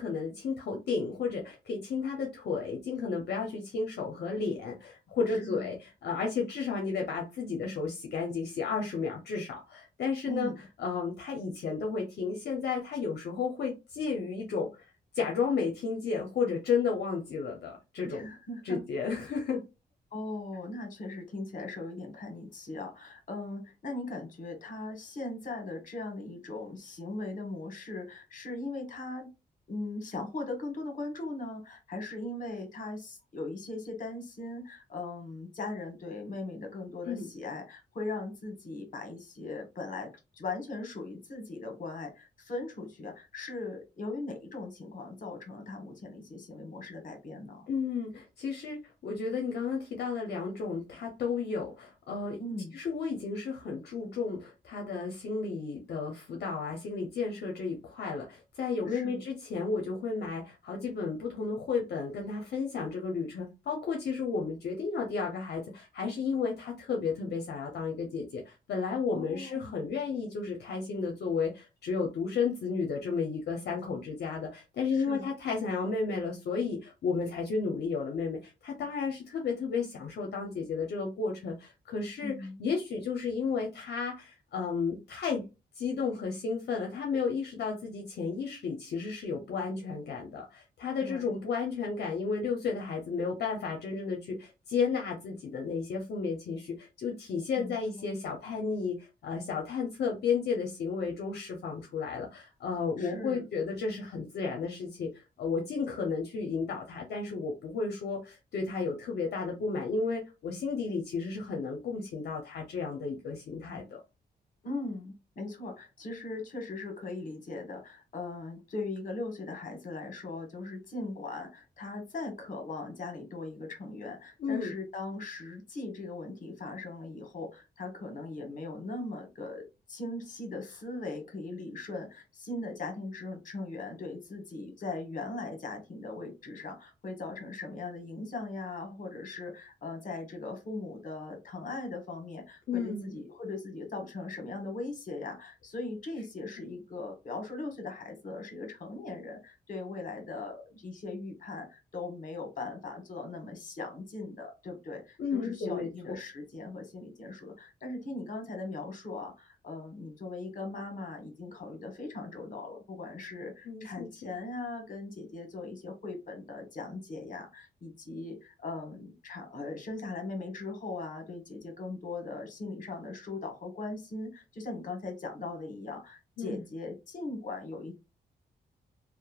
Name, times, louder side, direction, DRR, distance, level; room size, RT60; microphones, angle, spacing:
voice 1, 0.0-10.5 10.8-14.8 15.1-18.3 18.6-19.6 37.0-37.3 47.7-52.4 52.7-85.4 85.8-114.0 124.4-124.7 142.7-143.1 155.2-156.2 163.7-164.1 176.4-176.6, left 5 dB, 70° left, 1 dB, 0.6 m, -33 dB
voice 2, 10.3-10.6 18.0-18.8 19.2-19.3 20.1-29.3 29.7-47.7 52.4-52.7 58.9-59.2 69.1-69.8 74.9-75.3 82.2-82.6 91.0-91.3 97.6-98.1 103.0-103.5 114.6-177.9, left 3 dB, 50° left, 4 dB, 1.0 m, -39 dB
2.9 x 2.1 x 2.2 m, 0.27 s
cardioid pair, 105°, 18 cm